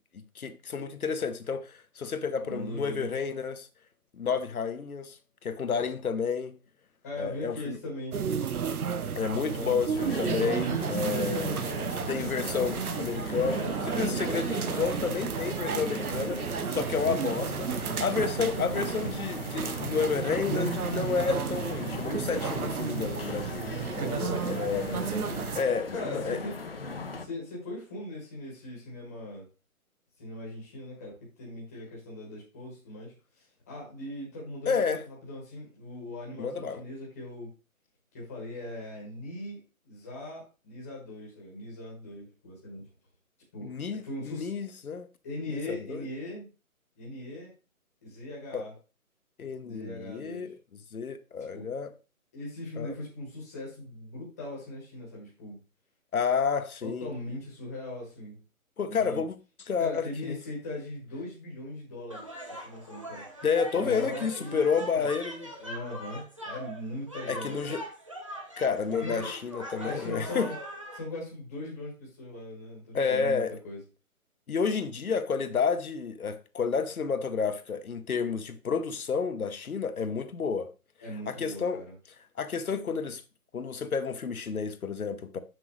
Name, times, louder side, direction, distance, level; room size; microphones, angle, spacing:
voice 1, 0.3-3.7 4.1-6.6 7.2-7.8 9.1-23.7 24.4-25.1 25.5-26.4 34.7-35.0 36.4-36.8 43.6-45.1 45.5-46.0 48.5-48.6 49.4-50.5 50.9-51.9 52.8-52.9 56.1-57.1 58.8-59.4 59.7-60.4 63.4-65.5 67.3-67.8 68.6-70.5 72.9-73.5 74.5-80.7 81.3-81.8 82.4-83.2 83.5-85.4, left 5 dB, 75° left, 1.1 m, -30 dB
voice 2, 2.4-3.2 7.0-8.2 9.3-10.0 10.3-10.7 18.5-18.6 18.9-19.2 23.9-25.0 25.9-26.6 27.2-29.5 30.2-37.5 38.1-39.6 39.8-42.9 43.5-43.7 44.0-44.5 45.2-46.5 47.0-47.5 48.0-48.7 49.6-50.5 51.5-51.6 52.3-55.6 56.8-58.4 58.8-59.2 59.8-62.3 62.6-63.2 63.7-64.6 64.9-65.1 65.5-67.7 68.9-69.4 69.8-70.5 70.9-73.8 81.0-81.9, left 1 dB, 10° left, 1.4 m, -39 dB
sound 1, 8.1-25.6, right 7 dB, 80° right, 0.9 m, -32 dB
sound 2, 10.0-27.3, left 3 dB, 40° left, 0.8 m, -39 dB
sound 3, 62.1-71.0, right 1 dB, 25° right, 0.7 m, -41 dB
7.5 x 6.1 x 3.2 m
hypercardioid pair, 175°, 43 cm